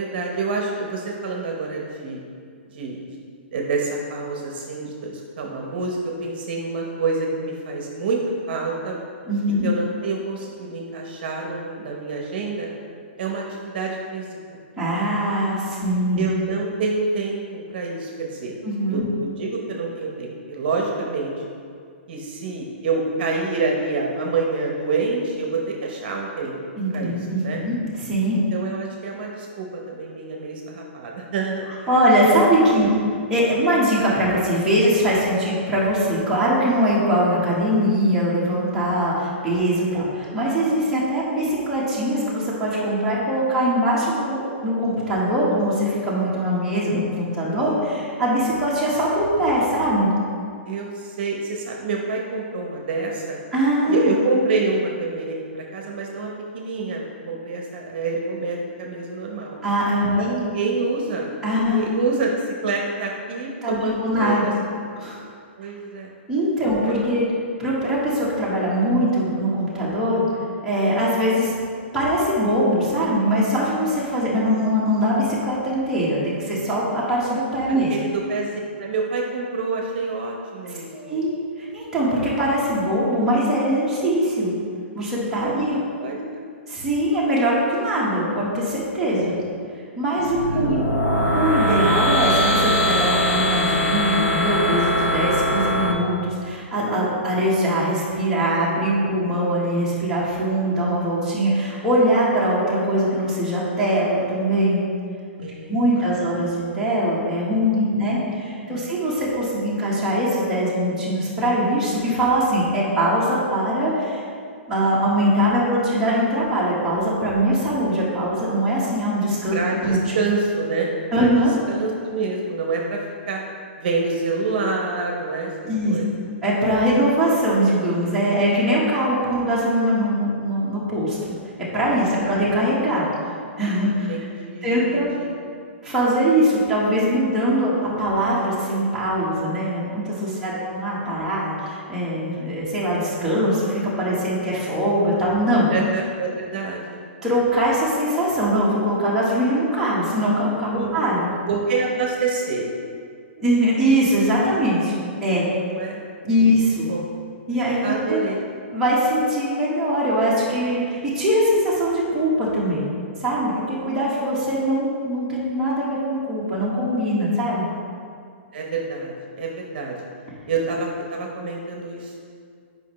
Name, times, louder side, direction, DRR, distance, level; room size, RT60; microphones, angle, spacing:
voice 1, 0.0-2.2 2.7-3.2 3.5-8.2 8.5-9.0 9.6-12.7 13.2-14.6 16.2-18.5 18.9-21.3 22.1-26.6 26.9-27.6 28.3-32.4 32.8-32.9 39.9-40.0 47.6-47.8 50.6-53.4 53.9-59.6 60.1-64.8 65.6-66.1 66.8-66.9 77.9-81.2 85.4-86.2 89.1-89.2 90.1-90.7 105.4-106.3 107.9-108.0 108.7-109.0 119.5-120.9 121.2-121.3 121.7-123.4 123.8-126.2 132.1-132.4 133.8-135.3 140.3-140.7 145.7-147.0 150.7-151.0 151.5-152.7 155.6-156.0 156.4-156.6 156.9-157.1 157.8-158.4 168.5-170.0 170.5-172.2, right 3 dB, 50° right, 0 dB, 0.9 m, -27 dB
voice 2, 9.3-9.7 14.8-16.3 18.6-19.0 26.8-28.4 31.9-32.9 33.3-50.1 53.5-54.1 59.6-60.2 61.4-61.9 63.6-64.4 65.0-65.2 66.3-67.2 67.6-70.3 70.6-71.5 71.9-77.9 80.9-84.5 84.9-85.8 86.7-89.3 90.0-90.9 91.3-104.8 105.7-114.2 114.7-120.0 121.1-121.5 125.7-126.0 126.4-131.2 131.7-133.1 133.6-134.1 134.6-135.1 135.8-145.7 147.2-151.3 153.4-155.4 156.2-156.9 157.5-158.2 158.7-162.9 163.2-167.7, equal, 5° right, -10 dB, 1.4 m, -22 dB
sound 1, 90.2-95.9, equal, 90° left, 1.0 m, -21 dB
8.3 x 5.2 x 3.1 m, 2.2 s
hypercardioid pair, 165°, 7 cm